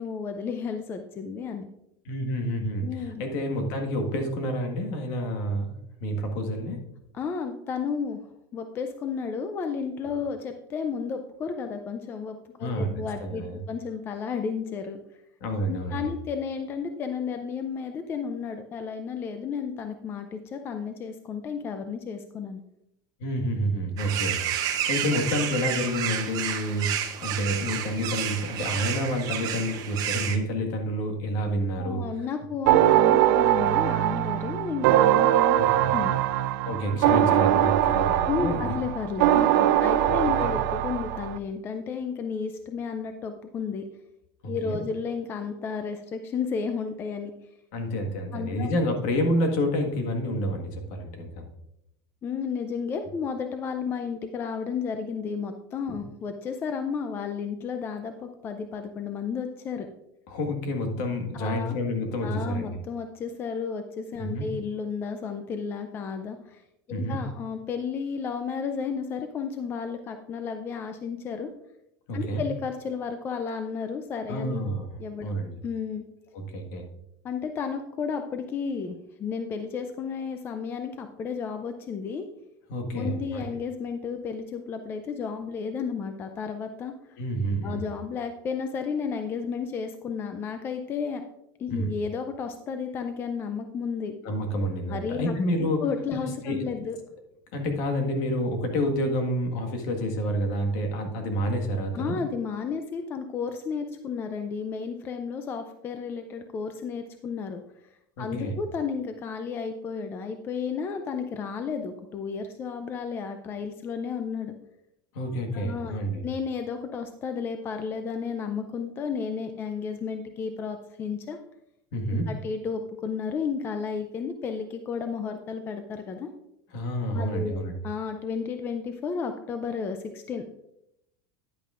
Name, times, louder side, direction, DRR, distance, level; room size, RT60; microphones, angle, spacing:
voice 1, 0.0-1.7 2.8-3.2 7.1-8.2 8.5-15.0 15.7-22.6 31.8-35.6 35.9-36.2 36.9-37.0 38.3-43.9 44.5-47.3 48.3-48.7 52.2-59.9 61.3-61.8 62.2-66.6 66.9-71.5 72.1-74.6 75.0-75.3 75.6-76.0 77.2-82.3 82.9-86.9 87.6-91.2 91.6-94.1 94.9-95.3 95.8-97.0 101.9-107.6 108.2-114.5 115.5-121.4 122.3-126.3 127.1-130.4, left 6 dB, 20° left, 7 dB, 0.4 m, -32 dB
voice 2, 2.0-6.8 12.6-13.6 15.4-16.1 23.2-32.0 35.5-35.9 36.6-38.8 40.0-40.5 44.4-44.8 47.7-51.4 60.3-62.8 64.2-64.4 66.9-67.2 72.1-72.4 74.3-74.9 75.2-75.6 76.3-76.9 82.7-83.5 87.2-87.8 91.7-91.9 94.2-95.8 96.4-96.6 97.5-102.2 108.2-108.6 115.1-116.2 121.9-122.3 126.7-127.7, equal, 60° left, 3 dB, 1.7 m, -29 dB
sound 1, 24.0-30.4, right 10 dB, 35° right, 0.8 m, -30 dB
sound 2, 32.7-41.4, right 13 dB, 60° right, 0.4 m, -22 dB
10.0 x 9.0 x 2.5 m, 0.81 s
supercardioid pair, 170°, 11 cm